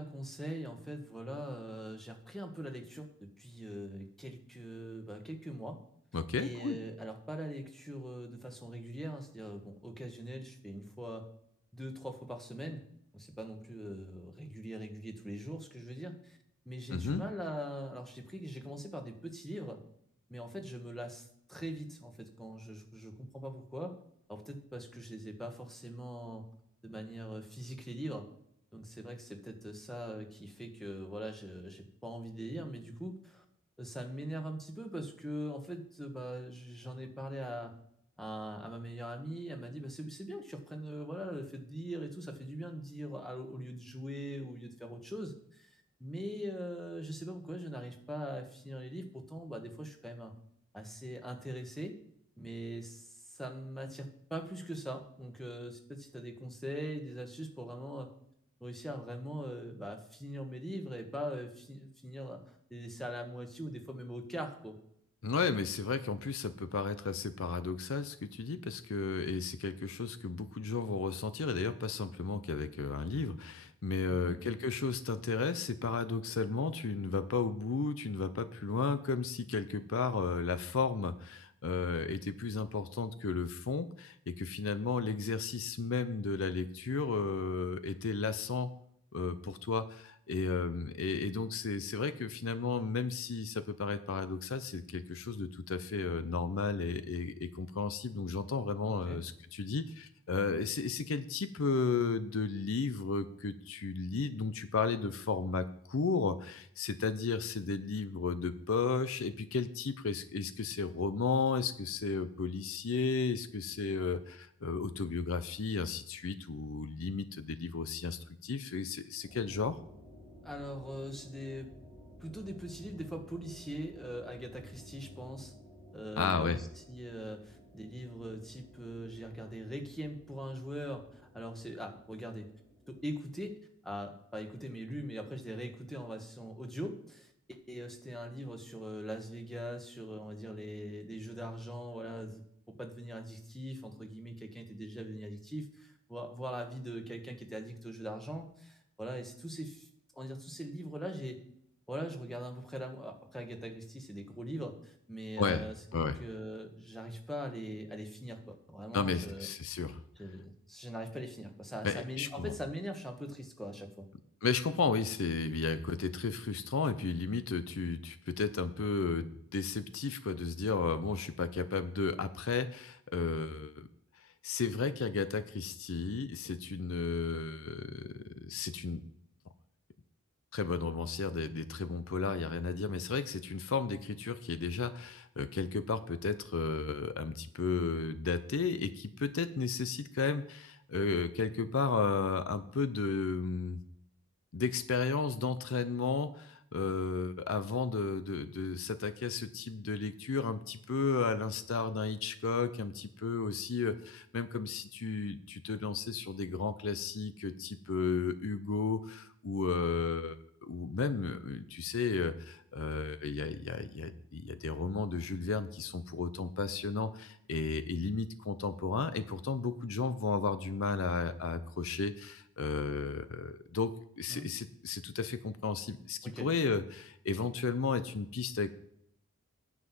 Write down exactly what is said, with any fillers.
Un conseil, en fait, voilà, heu, j'ai repris un peu la lecture depuis, heu, quelques, bah, quelques mois OK, et cool. heu, alors pas la lecture, heu, de façon régulière, hein, c'est-à-dire, heu, bon, occasionnelle, je fais une fois, deux, trois fois par semaine, donc c'est pas non plus, heu, régulier, régulier tous les jours, ce que je veux dire. Mais j'ai du Mmh. mal à alors j'ai pris j'ai commencé par des petits livres, mais en fait, je me lasse très vite, en fait, quand je je je comprends pas pourquoi. Alors peut-être parce que je les ai pas forcément de manière, heu, physique les livres, donc c'est vrai que c'est peut-être ça, heu, qui fait que voilà, je j'ai pas envie de les lire, mais du coup, heu, ça m'énerve un petit peu parce que en fait, heu, bah, j j'en ai parlé à à à ma meilleure amie. Elle m'a dit: «Bah, c'est c'est bien que tu reprennes, heu, voilà, le fait de lire et tout, ça fait du bien de lire à au lieu de jouer ou au lieu de faire autre chose». Mais heu, je sais pas pourquoi je n'arrive pas à finir les livres. Pourtant, bah, des fois, je suis quand même un assez intéressé, mais ça ne m'attire pas plus que ça. Donc heu, c'est peut-être si tu as des conseils, des astuces pour vraiment, heu, réussir à vraiment, heu, bah, finir mes livres et pas, heu, fi finir, les laisser à la moitié ou des fois même au quart, quoi. Ouais, mais c'est vrai qu'en plus, ça peut paraître assez paradoxal ce que tu dis parce que et c'est quelque chose que beaucoup de gens vont ressentir et d'ailleurs pas simplement qu'avec, heu, un livre, mais, heu, Mmh. quelque chose t'intéresse et paradoxalement, tu ne vas pas au bout, tu ne vas pas plus loin, comme si quelque part, heu, la forme, heu, était plus importante que le fond et que finalement l'exercice même de la lecture, heu, était lassant, heu, pour toi. Et hem et et donc c'est c'est vrai que finalement, même si ça peut paraître paradoxal, c'est quelque chose de tout à fait, heu, normal et et et compréhensible. Donc j'entends vraiment, heu, OK. ce que tu dis. Heu, c'est c'est quel type, heu, de livre que tu lis? Donc tu parlais de format court, c'est-à-dire c'est des livres de poche et puis quel type? Est-ce est-ce que c'est roman? Est-ce que c'est, heu, policier? Est-ce que c'est, heu heu, autobiographie, ainsi de suite ou limite des livres aussi instructifs et c'est c'est quel genre? Alors, heu, c'est des plutôt des petits livres, des fois policiers, heu, Agatha Christie, je pense. Heu, il y Ah a ouais. aussi, heu, des livres type, heu, j'ai regardé Requiem pour un joueur. Alors c'est ah, regardez, plutôt écouté, ah, pas écouté, mais lu, mais après je l'ai réécouté en version audio et et heu, c'était un livre sur, heu, Las Vegas, sur, heu, on va dire les les jeux d'argent, voilà, z pour pas devenir «addictif», entre guillemets, quelqu'un était déjà devenu addictif, voir voir la vie de quelqu'un qui était addict aux jeux d'argent. Voilà et c'est tous ces f on va dire tous ces livres-là, j'ai voilà, je regarde à peu près la moi après Agatha Christie, c'est des gros livres, mais Ouais, heu, c'est ouais, vrai ouais. que j'arrive pas à les à les finir, quoi. Non, Vraiment, mais je c'est c'est sûr. je je n'arrive pas à les finir, quoi. Ça ça Mais m'éner je en fait, comprends. ça m'énerve, je suis un peu triste, quoi, à chaque fois. Mais je comprends, oui, c'est il y a un côté très frustrant et puis limite, tu tu peux être un peu, heu, déceptif quoi, de se dire, heu: «Bon, je suis pas capable de». Après, heu, c'est vrai qu'Agatha Christie, c'est une, heu, c'est une très bonne romancière, des des très bons polars, il y a rien à dire, mais c'est vrai que c'est une forme d'écriture qui est déjà, heu, quelque part peut-être, heu, un petit peu datée et qui peut-être nécessite quand même, heu, quelque part, heu, un peu de, mmh, d'expérience, d'entraînement, heu, avant de de de s'attaquer à ce type de lecture, un petit peu à l'instar d'un Hitchcock, un petit peu aussi, heu, même comme si tu tu te lançais sur des grands classiques type, heu, Hugo ou, heu, ou même, heu, tu sais, heu heu, il y a il y a il y a il y a des romans de Jules Verne qui sont pour autant passionnants et et limite contemporains et pourtant beaucoup de gens vont avoir du mal à à accrocher. Heu, donc c'est Mmh. c'est c'est tout à fait compréhensible. Ce qui OK. pourrait, heu, éventuellement être une piste à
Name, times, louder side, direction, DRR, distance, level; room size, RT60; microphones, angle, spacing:
voice 1, 0.0-5.8 6.3-11.3 11.7-12.8 13.1-16.4 16.6-19.8 20.3-24.0 24.3-26.4 26.8-28.3 28.7-33.4 33.8-37.7 38.2-45.7 46.0-50.3 50.7-51.9 52.4-58.1 58.6-64.8 74.1-74.4 98.9-99.2 120.4-121.7 122.2-125.5 125.9-132.5 132.9-133.6 133.8-142.4 142.8-149.9 150.2-151.4 151.9-159.5 160.2-164.1 224.3-224.5 226.2-226.5, equal, ahead, 3 dB, 1.3 m, -42 dB
voice 2, 6.1-6.8 16.9-17.2 65.2-88.7 89.1-119.8 126.2-126.6 155.4-155.6 155.9-156.2 158.9-160.0 161.8-162.5 164.4-173.9 174.4-178.1 178.4-179.0 180.5-193.8 194.5-210.4 210.6-228.7, left 4 dB, 65° left, 13 dB, 0.6 m, -34 dB
sound 1, 119.2-133.5, equal, 20° left, 5.4 m, -55 dB
9.8 x 7.3 x 5.9 m, 0.71 s
head